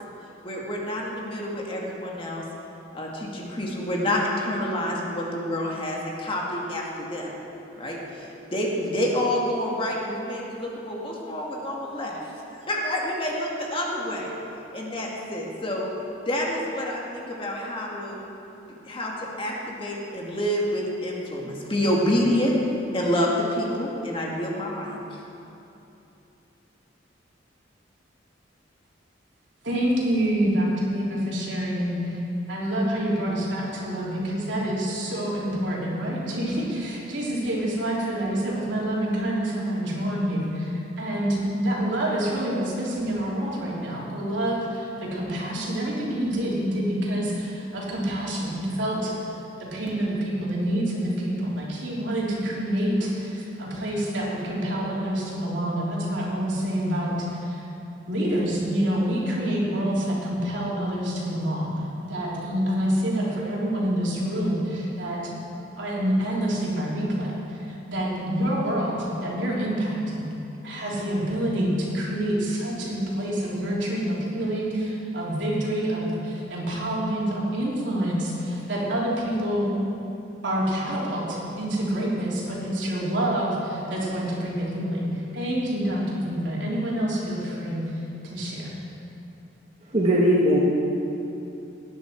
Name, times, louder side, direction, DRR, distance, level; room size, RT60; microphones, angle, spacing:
voice 1, 0.4-2.4 2.9-7.3 7.8-12.2 12.5-14.3 14.7-15.9 16.3-18.2 18.8-22.5 22.9-25.2, left 1 dB, 30° left, -2 dB, 1.9 m, -28 dB
voice 2, 29.6-32.2 32.5-49.1 49.6-57.7 58.1-65.3 65.8-70.3 70.6-79.7 80.4-88.8, right 1 dB, 75° right, -5 dB, 3.4 m, -27 dB
voice 3, 89.9-90.6, equal, 35° right, -6 dB, 1.6 m, -19 dB
18.5 x 10.0 x 4.6 m, 2.9 s
head